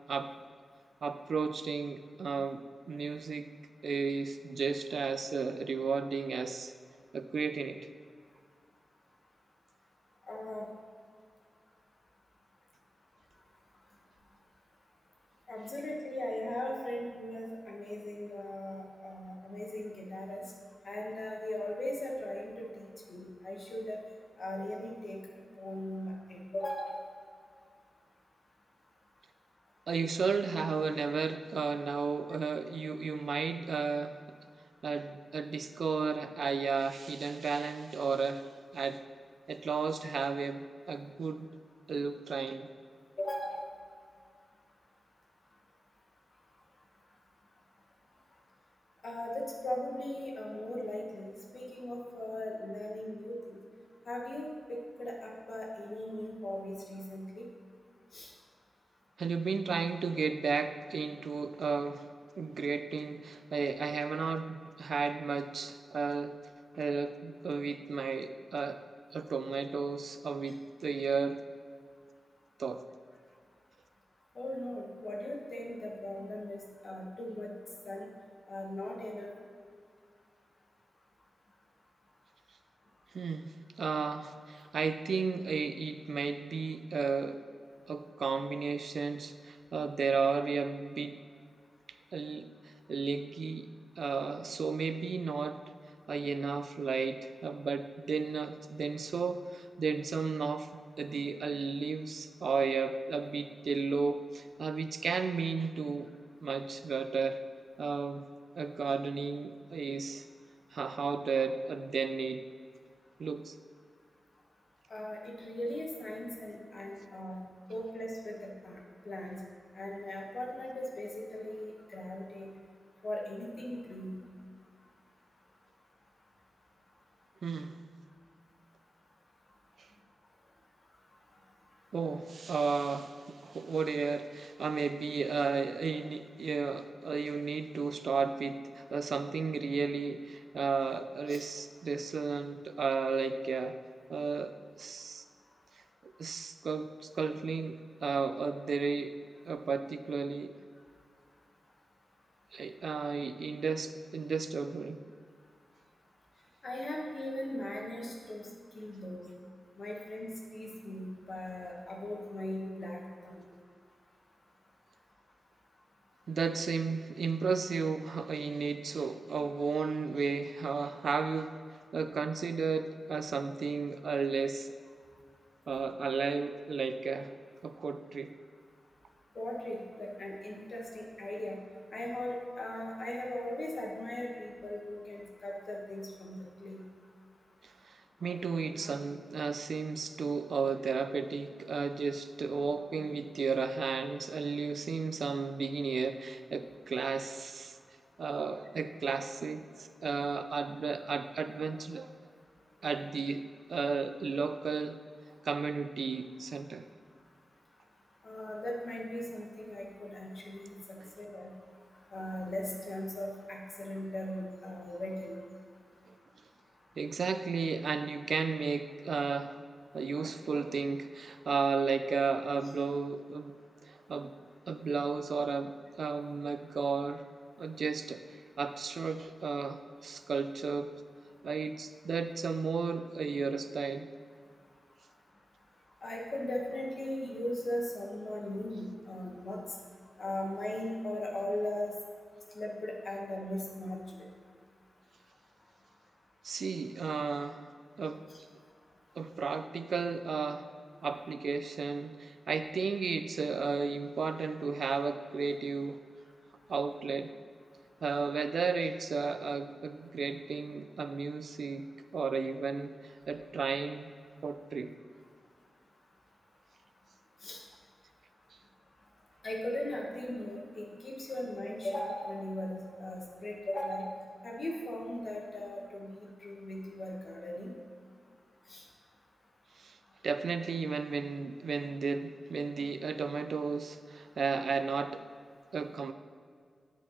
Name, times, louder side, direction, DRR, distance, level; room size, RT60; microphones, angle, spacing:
voice 1, 1.0-3.5 3.8-6.7 7.1-7.8 29.9-34.2 34.8-39.0 39.5-41.5 41.9-42.7 59.2-62.0 62.4-66.4 66.7-68.8 69.1-71.4 72.6-72.8 83.1-83.5 83.8-87.4 87.9-91.2 92.1-93.7 94.0-95.6 96.1-106.1 106.4-107.4 107.8-108.2 108.6-110.2 110.7-112.4 113.2-113.6 127.4-127.8 129.8-129.9 131.9-143.8 144.1-145.2 146.0-149.1 149.5-150.5 152.5-155.0 166.3-171.6 171.9-174.7 175.7-177.3 177.6-178.3 187.6-197.8 198.2-202.1 202.8-203.4 203.7-205.0 205.4-206.9 211.0-211.1 216.1-216.2 217.0-219.6 219.9-223.5 223.8-224.3 224.7-225.7 226.0-227.2 227.6-230.9 231.4-234.1 246.4-247.7 248.0-248.2 249.2-250.7 251.0-256.0 256.7-257.3 258.0-261.9 262.1-264.1 264.4-264.9 279.8-280.0 280.2-285.2 285.7-286.1, right 5 dB, 80° right, 10 dB, 0.4 m, -33 dB
voice 2, 10.3-10.6 15.5-20.4 20.8-24.0 24.4-25.2 25.6-27.0 43.2-43.6 49.0-53.6 54.0-57.4 58.1-58.3 74.3-77.5 77.8-78.1 78.5-79.3 114.9-117.4 117.7-119.4 119.7-122.5 123.0-124.1 141.3-141.4 156.6-158.5 158.7-159.3 159.8-163.4 179.3-181.6 181.9-186.8 208.2-211.5 212.1-215.4 236.0-239.6 240.2-241.9 242.5-244.0 248.3-248.4 267.4-267.6 269.4-274.1 274.4-277.7 278.7-278.8, left 1 dB, 55° left, -1 dB, 1.4 m, -39 dB
10.0 x 4.6 x 4.2 m, 2.1 s
wide cardioid pair, 100°, 0 cm